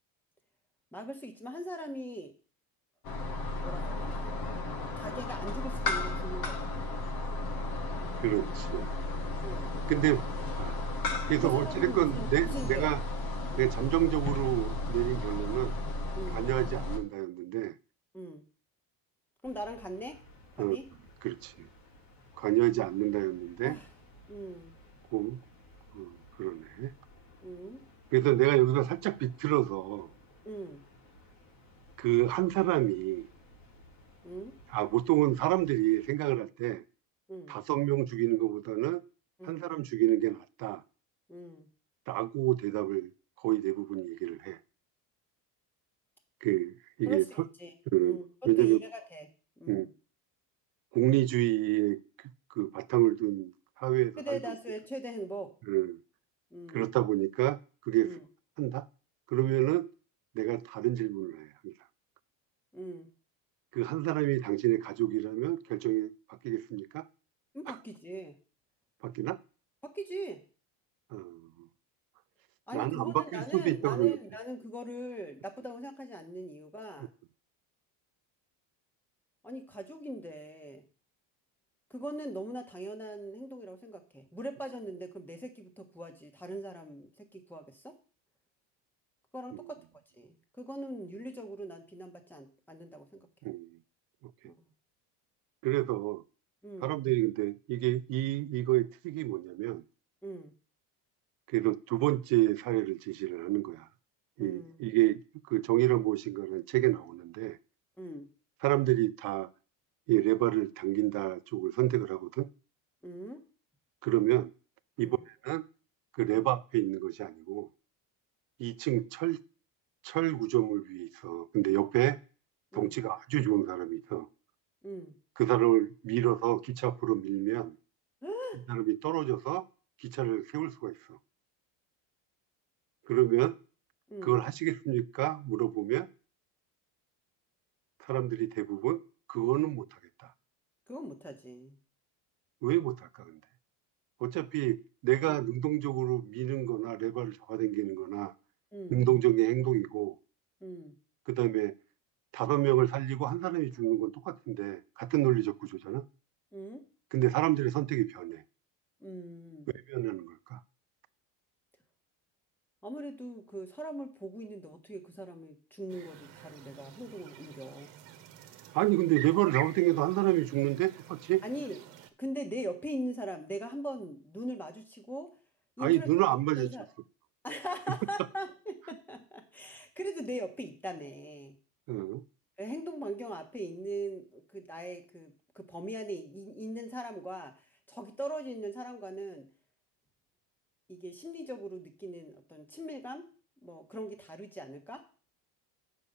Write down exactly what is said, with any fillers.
막을 수 있지만 한 사람이 뭐라 해야 되나 가게가 안 죽을 수도 있는 그런 거죠. 그렇지. 근데 그래서 어찌됐건 내, 내가 내 잠정적으로 내린 결론은 음. 관여하지 않는다였는데 음. 그럼 나랑 같네? 어, 그렇지. 관여하지 않는다였는데 음. 고, 어, 그러네. 음. 그래서 내가 여기서 살짝 비틀어서 음. 그 한 사람이 음. 아 보통은 사람들이 생각을 할 때 음. 다섯 명 죽이는 것보다는 음. 한 사람 죽이는 게 낫다 음. 라고 대답을 거의 대부분 얘기를 해. 그 이게 서, 그, 음. 왜냐면 음. 음, 공리주의의 그, 그 바탕을 둔 사회에서 최대 다수의 최대 행복 음. 음. 그렇다 보니까 그게 음. 한다? 그러면은 내가 다른 질문을 해 항상. 음. 그 한 사람이 당신의 가족이라면 결정이 바뀌겠습니까? 음, 바뀌지. 바뀌나? 바뀌지. 어. 아니, 나는 안 바뀔 나는, 수도 있다고 나는, 나는 그거를 나쁘다고 생각하지 않는 이유가 음. 아니 가족인데 그거는 너무나 당연한 행동이라고 생각해. 물에 빠졌는데 그럼 내 새끼부터 구하지 다른 사람 새끼 구하겠어? 그거랑 음. 똑같은 거지. 그거는 윤리적으로 난 비난받지 않, 않는다고 생각해. 음. 오케이. 그래서 음. 사람들이 근데 이게 이 이거의 트릭이 뭐냐면 음. 그래서 두 번째 사례를 제시를 하는 거야. 이, 음. 이게 그 정의란 무엇인가라는 책에 나오는데 음. 사람들이 다 이 레바를 당긴다 쪽을 선택을 하거든. 음. 그러면 이번에는 그 레바 앞에 있는 것이 아니고 이 층 철, 철 구조물 위에 있어. 근데 옆에 덩치가 아주 좋은 사람이 있어. 음. 그 사람을 밀어서 기차 앞으로 밀면 그 사람이 떨어져서 기차를 세울 수가 있어. 그러면 음. 그걸 하시겠습니까? 물어보면 사람들이 대부분 그거는 못하겠다. 그건 못하지. 왜 못할까 근데? 어차피 내가 능동적으로 미는 거나 레버를 잡아당기는 거나 음. 능동적인 행동이고 음. 그 다음에 다섯 명을 살리고 한 사람이 죽는 건 똑같은데 같은 논리적 구조잖아. 음. 근데 사람들의 선택이 변해. 음. 왜 변하는 걸까? 아무래도 그 사람을 보고 있는데 어떻게 그 사람이 죽는 거를 바로 내가 행동을 옮겨. 아니 근데 레버를 잡아당겨도 한 사람이 죽는데 똑같이? 아니 근데 내 옆에 있는 사람 내가 한번 눈을 마주치고 아니 눈을 안 마주쳤어. 그래도 내 옆에 있다며. 응. 행동 반경 앞에 있는 그 나의 그, 그 범위 안에 이, 있는 사람과 저기 떨어져 있는 사람과는 이게 심리적으로 느끼는 어떤 친밀감 뭐 그런 게 다르지 않을까?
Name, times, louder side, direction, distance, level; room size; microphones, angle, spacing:
voice 1, 0.9-2.3 3.5-4.4 5.0-6.9 9.4-9.7 11.4-13.0 13.5-13.8 16.1-16.4 18.1-18.4 19.4-20.2 20.6-20.9 23.6-23.9 24.3-24.7 27.4-27.8 30.4-30.8 34.2-34.5 37.3-37.6 39.4-39.6 41.3-41.7 47.1-47.7 48.0-48.3 48.6-49.3 49.6-49.9 54.2-55.5 56.5-56.8 58.0-58.2 62.7-63.1 67.5-68.4 69.8-70.4 72.7-77.1 79.4-80.8 81.9-87.9 89.3-89.8 90.2-93.3 94.4-94.7 96.6-97.0 100.2-100.5 104.4-104.7 108.0-108.3 113.0-113.4 115.0-115.2 116.3-116.5 122.7-123.0 124.8-125.1 128.2-128.6 134.1-134.4 139.5-139.7 140.9-141.8 145.3-145.4 148.7-149.0 150.6-151.0 156.5-156.8 159.0-159.7 162.8-167.9 171.4-171.8 172.2-175.3 175.8-176.1 176.6-176.8 177.4-181.5 182.6-189.5 190.9-193.3 193.6-195.1, right 1 dB, 5° left, 1.5 m, -41 dB
ambience garage parking city Moscow, 3.0-17.0, left 2 dB, 60° left, 1.5 m, -34 dB
voice 2, 8.2-8.9 9.9-10.2 10.5-10.8 11.3-13.0 13.6-15.7 16.3-17.7 20.6-20.8 21.2-21.7 22.4-23.8 25.1-25.4 25.9-26.9 28.1-30.1 32.0-33.3 34.7-36.8 37.5-39.0 39.4-40.8 42.1-43.1 43.4-44.6 46.4-46.7 47.0-47.5 47.9-48.2 48.5-48.8 49.7-49.9 50.9-52.0 52.6-53.5 53.8-54.6 55.7-56.0 56.7-57.6 57.8-58.1 58.6-58.8 59.3-59.9 60.4-61.7 63.7-66.1 66.4-67.1 67.7-67.8 69.0-69.4 71.1-71.7 72.7-74.2 89.6-89.7 93.4-93.7 95.6-96.2 96.8-99.8 101.5-103.9 104.4-105.2 105.5-107.6 108.6-109.5 110.1-112.5 114.0-114.5 115.0-115.2 115.4-115.6 116.2-117.7 118.6-119.4 120.0-122.2 122.7-124.3 125.4-127.8 128.7-129.6 130.0-131.2 133.1-133.5 134.2-136.1 138.0-139.0 139.3-139.9 142.6-143.4 144.2-144.8 145.0-148.3 148.9-150.1 151.3-151.7 152.3-156.0 157.1-158.4 159.9-160.6 168.7-171.4 175.8-176.7 181.9-182.2, right 18 dB, 55° right, 0.5 m, -28 dB
Flamborough ambience, 19.4-36.1, left 1 dB, 85° left, 3.8 m, -57 dB
sound 1, 165.9-172.1, right 12 dB, 75° right, 1.1 m, -46 dB
6.8 x 5.7 x 6.7 m
cardioid pair, 120°, 42 cm